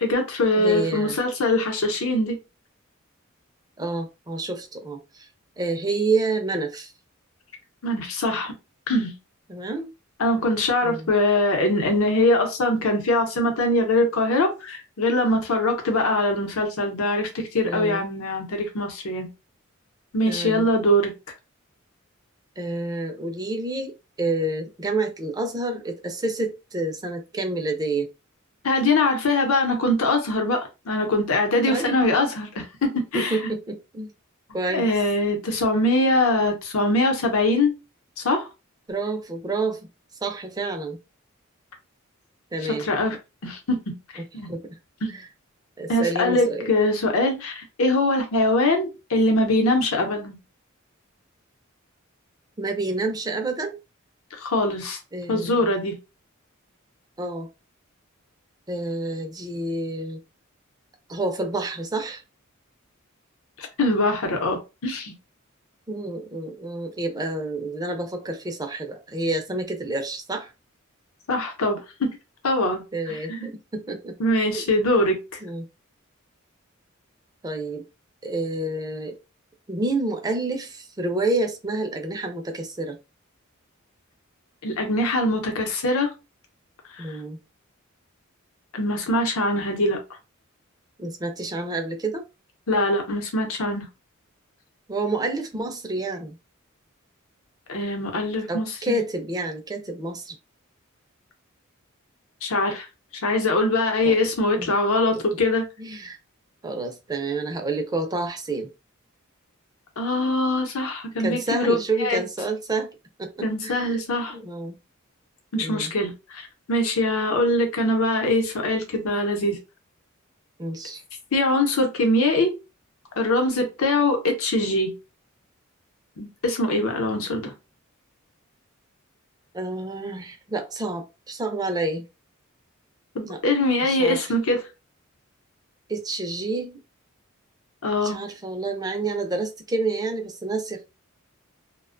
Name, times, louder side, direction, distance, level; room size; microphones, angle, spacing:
voice 1, 0.0-2.4 7.8-8.5 8.9-9.1 10.2-19.3 20.1-21.1 28.6-33.5 34.7-37.8 38.2-38.5 42.6-43.2 43.4-43.9 44.3-44.5 45.0-45.1 45.9-50.4 54.4-55.0 55.3-56.0 63.6-65.1 71.3-72.2 72.4-73.5 74.2-75.2 84.6-86.1 86.9-87.0 88.7-90.0 92.7-93.9 97.7-99.0 102.4-102.9 103.2-105.6 110.0-112.2 113.4-114.3 115.5-119.6 121.3-122.5 123.2-124.9 126.2-127.5 133.1-134.6 137.8-138.2, left 1 dB, 80° left, 0.7 m, -23 dB
voice 2, 0.5-1.2 3.8-5.3 5.6-6.9 9.5-9.9 10.8-11.1 17.6-18.1 20.3-20.7 22.6-23.9 24.2-28.1 31.7-32.0 33.1-34.1 34.5-34.9 38.9-39.8 40.2-41.0 42.5-42.9 44.5-44.8 45.0-45.2 45.8-46.7 52.6-53.8 55.1-55.7 57.2-57.5 58.7-60.2 61.1-62.2 65.9-70.5 72.9-74.2 74.5-74.6 75.4-75.7 77.4-77.8 78.2-79.2 79.7-83.0 87.0-87.4 91.0-92.2 94.9-96.4 98.5-100.4 104.0-104.2 104.6-104.7 105.3-105.4 105.8-106.2 106.6-108.7 111.2-112.9 113.2-114.0 114.3-114.8 115.5-115.9 120.6-121.0 129.5-132.0 133.3-133.4 133.8-134.2 135.9-136.8 138.0-140.9, right 2 dB, 20° right, 0.4 m, -29 dB
2.4 x 2.2 x 2.4 m
head